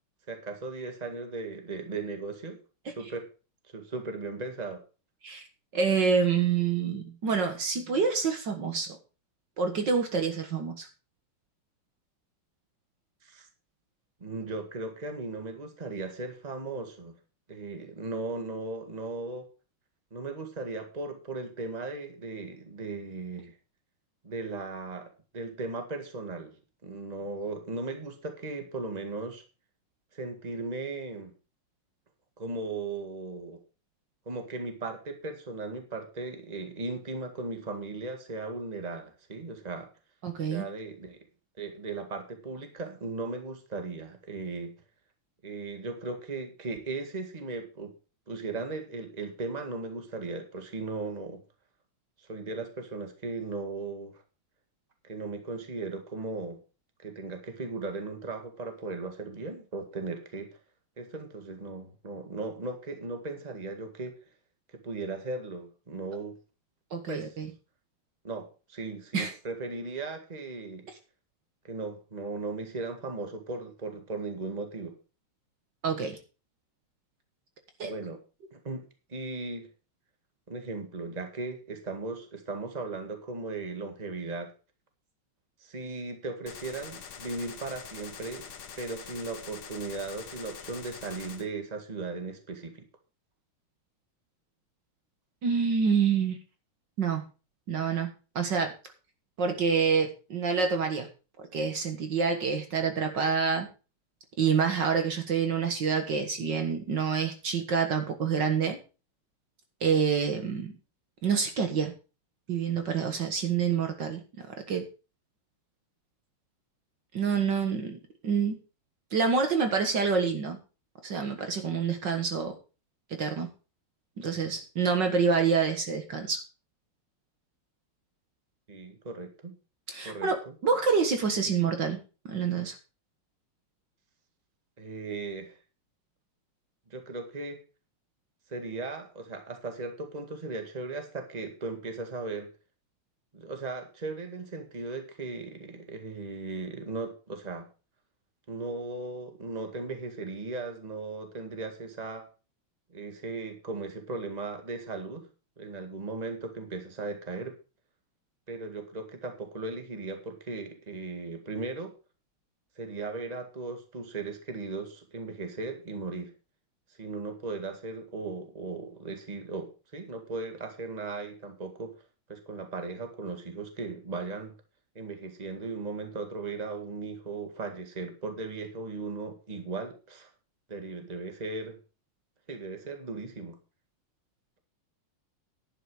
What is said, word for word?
Si acaso diez años de, de, de negocio, súper, su- súper bien pensado. Em, bueno, si pudieras ser famoso, ¿por qué te gustaría ser famoso? Mm, Yo creo que a mí no me gustaría ser famoso. Eh, no, no, no, no me gustaría por, por el tema de, de, de, de la, del tema personal. No, no me gusta que por lo menos sentirme como, como que mi parte personal, mi parte eh, íntima con mi familia sea vulnerada, ¿sí? O sea, Ok, sea de, de, de, de la parte pública, no me gustaría. Eh, eh, yo creo que, que ese, si me pu- pusieran el, el, el tema, no me gustaría. De por sí no, no, soy de las personas que no, que no me considero como que tenga que figurar en un trabajo para poderlo hacer bien o tener que esto, entonces no, no, no, no que no pensaría yo que, que pudiera hacerlo. No, ok, ok. pues, no, sí, sí, preferiría que, que no, no, no me hicieran famoso por, por, por ningún motivo. Ok. Eh, Bueno, y un ejemplo, ya que estamos, estamos hablando como de longevidad. Si te ofrecieran vivir para siempre, pero sin la oportunidad o sin la opción de salir de esa ciudad en específico. mm, no, no, no. O sea, porque no lo tomaría, porque sentiría que estar atrapada, y más ahora que yo estoy en una ciudad que si bien no es chica, tampoco es grande, eh, no sé qué haría viviendo para, o sea, siendo inmortal. La verdad que no, no. mm, La muerte me parece algo lindo, o sea, me parece como un descanso eterno. Entonces, no me privaría de ese descanso. Sí, correcto, Bueno, correcto. ¿vos querías si fueses inmortal? Hablando de eso. Eh, yo creo que sería, o sea, hasta cierto punto sería chévere hasta que tú empiezas a ver, o sea, chévere en el sentido de que eh, no, o sea, no, no te envejecerías, no tendrías esa, ese, como ese problema de salud en algún momento que empiezas a decaer, pero yo creo que tampoco lo elegiría porque eh, primero sería ver a todos tus seres queridos envejecer y morir, sin uno poder hacer o, o decir, o sí, no poder hacer nada y tampoco pues con la pareja o con los hijos que vayan envejeciendo y de un momento a otro ver a un hijo fallecer por de viejo y uno igual, debe, debe ser, debe ser durísimo.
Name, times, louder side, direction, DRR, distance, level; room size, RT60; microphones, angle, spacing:
voice 1, 0.3-2.6 3.0-3.3 3.7-4.8 13.2-13.5 14.2-17.1 17.5-19.5 20.1-23.5 24.2-26.6 26.8-29.4 30.1-31.3 32.4-33.6 34.3-39.9 40.5-41.2 41.6-44.7 45.4-47.9 48.3-51.4 52.2-54.2 55.0-56.6 57.0-60.6 61.0-64.2 64.7-66.4 67.1-67.4 68.2-70.9 71.6-75.0 77.8-78.2 78.5-79.7 80.5-84.5 85.6-88.5 88.8-92.9 128.7-129.6 130.0-130.5 134.8-135.6 136.9-137.6 138.5-142.5 143.3-147.7 148.5-152.3 152.9-155.3 155.6-157.6 158.5-161.9 162.8-166.3 167.0-172.0 172.3-174.5 175.0-180.3 180.7-181.8 182.5-183.6, right 3 dB, 20° right, 5 dB, 1.8 m, -37 dB
voice 2, 5.7-9.0 9.6-10.9 40.2-40.7 66.9-67.5 69.1-69.3 75.8-76.2 77.8-77.9 95.4-96.4 97.0-97.2 97.7-98.1 98.4-98.7 99.4-101.1 101.5-103.7 104.4-108.8 109.8-110.7 111.2-111.9 112.5-114.2 114.5-114.8 117.1-118.0 118.2-118.6 119.1-120.6 121.0-122.5 123.1-123.5 124.2-126.4 129.9-132.0 132.3-132.8, right 5 dB, 55° right, 6 dB, 2.1 m, -27 dB
Gunshot gunfire, 86.5-91.5, left 7 dB, 70° left, 2.1 m, -45 dB
11.0 x 8.9 x 4.8 m, 0.33 s
omnidirectional pair, 2.3 m